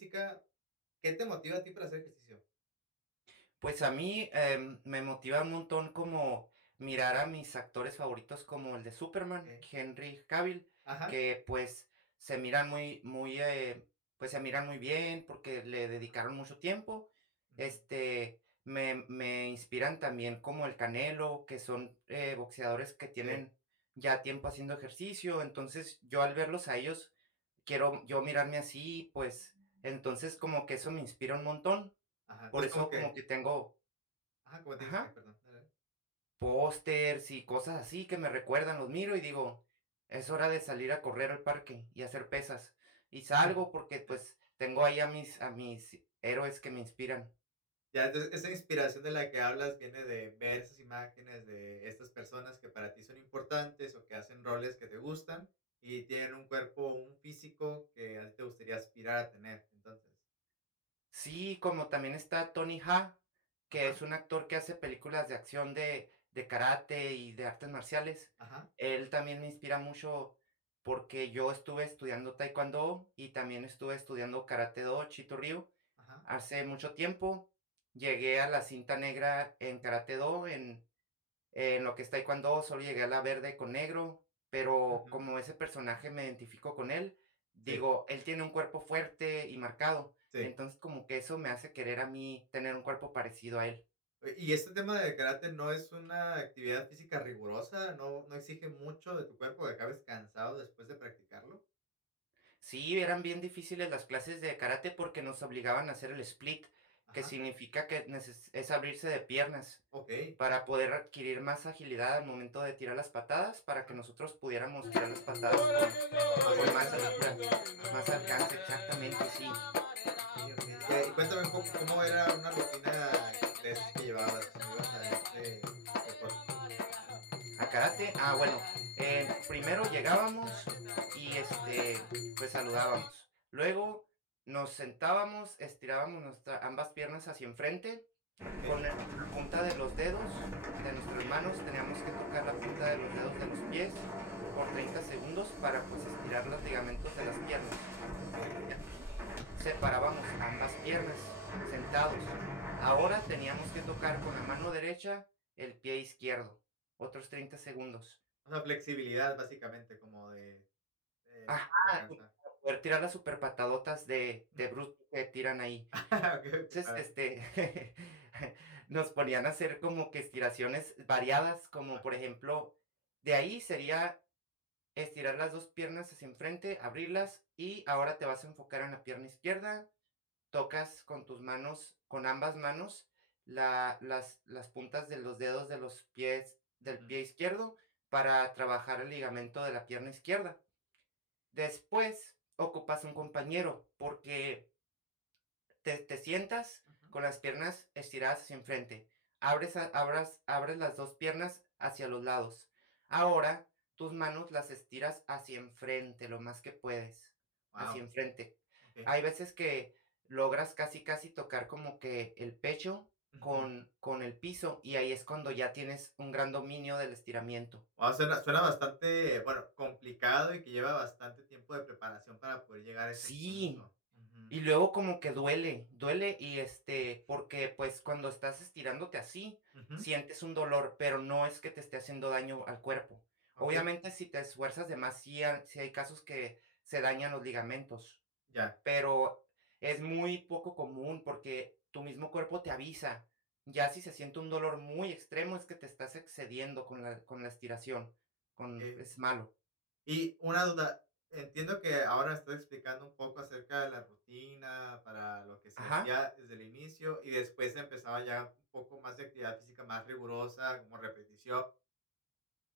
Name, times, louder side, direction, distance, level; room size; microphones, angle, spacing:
voice 1, 1.0-2.0 2.3-2.4 9.5-9.6 10.9-11.1 23.2-23.4 32.3-33.1 34.5-34.9 35.5-35.6 47.9-55.4 55.8-59.6 59.8-59.9 63.8-63.9 68.5-68.6 76.1-76.2 87.7-87.8 90.3-90.5 94.2-101.6 107.1-107.3 110.1-110.3 116.4-116.9 117.8-118.2 120.3-123.4 123.6-125.7 126.2-126.3 138.6-138.8 148.3-148.5 158.5-160.6 161.3-161.5 165.9-167.0 187.0-187.1 207.7-208.0 209.0-209.1 213.3-213.6 218.0-223.2 223.5-223.8 224.3-224.5 229.7-230.1 233.7-233.8 238.5-238.7 248.8-249.0 250.1-250.9 251.3-258.5 258.7-261.1 261.4-261.6, right 2 dB, 85° right, 1.1 m, -38 dB
voice 2, 3.3-6.4 6.8-10.6 11.1-11.8 12.2-13.8 14.2-17.0 17.6-18.3 18.7-23.5 24.0-27.1 27.7-29.5 29.8-31.9 32.5-33.7 34.8-35.1 36.4-39.5 40.1-42.7 43.1-44.3 44.6-46.0 46.2-47.2 61.1-63.1 63.7-66.0 66.4-68.3 68.8-70.3 70.8-75.6 76.3-77.4 78.0-80.8 81.5-84.1 84.5-87.1 87.7-90.0 90.4-93.8 102.6-106.6 107.1-109.8 110.4-115.9 116.6-117.4 117.9-119.5 127.6-128.6 129.0-130.7 131.1-132.1 132.4-133.2 133.5-134.0 134.5-138.0 138.7-140.5 140.8-144.0 144.5-147.7 149.6-151.3 151.7-152.3 152.8-155.2 155.6-156.5 157.0-158.1 161.5-162.0 162.6-164.9 165.1-165.8 166.7-172.7 173.2-174.1 175.0-179.8 180.5-183.0 183.5-186.4 186.9-187.7 188.1-190.5 191.5-192.3 192.6-194.6 195.8-196.8 197.1-199.0 199.4-202.6 203.1-203.6 204.0-207.1 207.8-208.3 209.1-209.8 210.3-213.0 213.4-217.7 223.1-223.8 224.5-229.5 230.0-233.0 233.6-236.5 236.9-238.1 238.9-239.3 239.8-241.6 241.9-243.2 243.7-248.1 248.6-249.4 255.8-256.1, right 3 dB, 50° right, 0.5 m, -37 dB
sound 1, 114.8-133.1, left 3 dB, 45° left, 0.4 m, -37 dB
sound 2, 138.4-154.7, equal, 10° right, 0.8 m, -42 dB
3.1 x 2.8 x 2.3 m
head